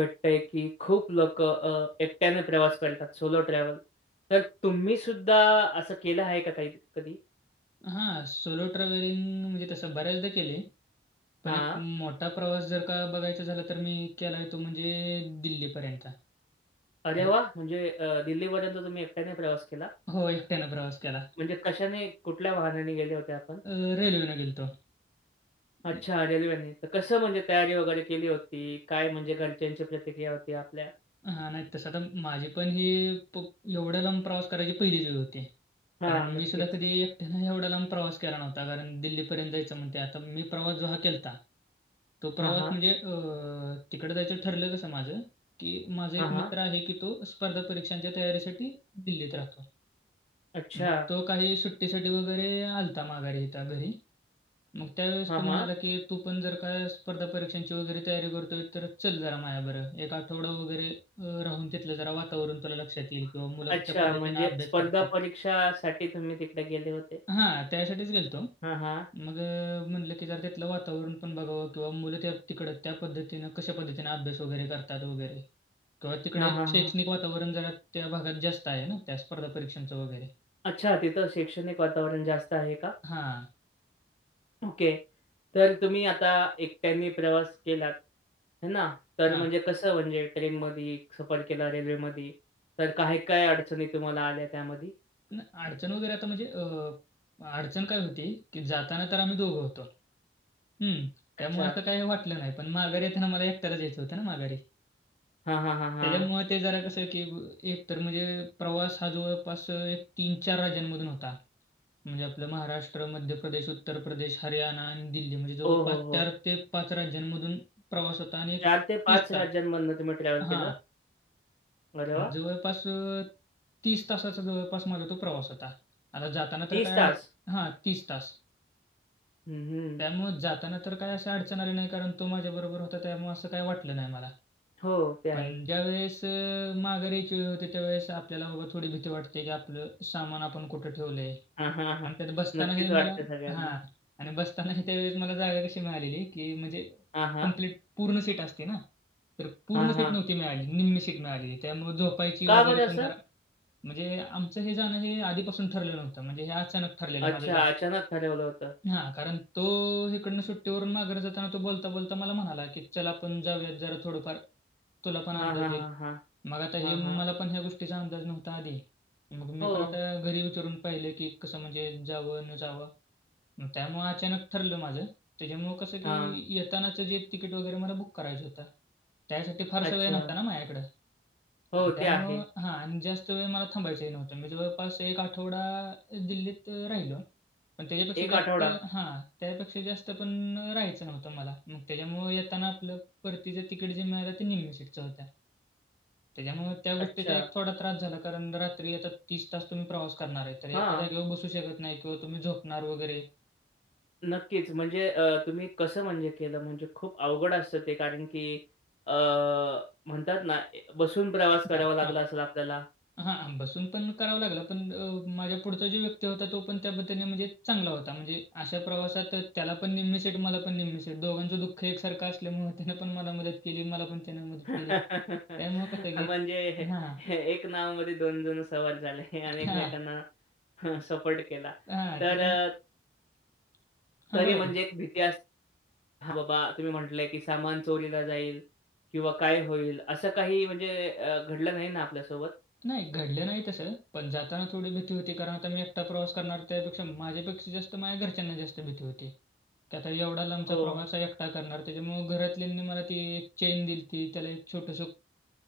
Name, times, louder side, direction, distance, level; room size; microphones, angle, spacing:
voice 1, 0.0-3.8 4.3-6.7 7.0-7.2 11.4-11.8 17.0-19.9 21.4-23.6 25.8-30.9 36.0-36.4 42.4-42.7 46.2-46.5 50.5-51.1 55.3-55.7 63.7-67.2 68.6-69.1 76.4-76.7 80.6-82.9 84.6-85.0 85.5-87.9 88.6-92.3 92.8-94.9 101.6-101.7 105.5-106.2 115.6-116.2 118.6-120.7 121.9-122.3 126.7-127.1 129.5-130.0 134.8-135.5 141.6-142.1 142.5-143.0 143.3-143.7 147.1-147.5 149.7-150.1 152.5-153.1 157.2-158.7 165.4-166.2 166.8-167.2 169.6-169.9 176.0-176.3 179.8-180.3 181.7-182.4 188.2-188.7 197.3-197.4 200.7-201.1 204.2-208.6 209.1-210.6 210.9-212.8 224.6-226.8 227.2-230.2 230.8-231.7 232.2-232.7 234.3-235.3 236.2-238.6 239.1-242.5 250.7-251.0, left 1 dB, 35° left, 1.2 m, -29 dB
voice 2, 7.8-10.7 11.4-16.1 17.2-17.3 20.1-21.3 23.6-24.8 25.9-26.0 31.2-35.5 36.1-41.4 42.2-45.3 45.6-49.7 50.7-54.0 54.7-63.7 64.0-64.7 67.3-68.5 69.1-75.4 76.0-80.3 83.0-83.5 89.3-89.4 95.3-96.9 97.4-99.9 100.8-101.1 101.4-104.6 106.0-111.4 112.0-117.6 117.9-118.6 119.1-119.4 120.4-120.7 122.1-123.3 123.8-125.7 126.1-127.1 127.5-128.3 130.0-134.3 135.3-141.4 142.0-143.2 143.5-143.8 144.2-147.0 147.4-148.8 149.4-153.1 153.8-157.6 158.8-164.4 165.0-165.8 166.4-168.8 169.3-172.9 173.6-175.1 175.4-178.7 179.3-180.9 182.0-187.2 187.8-195.3 196.3-203.2 212.0-212.1 213.2-224.9 225.6-226.3 226.8-227.2 229.6-229.9 231.9-232.6 234.3-234.6 242.8-249.3 249.9-255.1, left 1 dB, 15° left, 2.2 m, -33 dB
14.5 x 6.5 x 3.1 m
head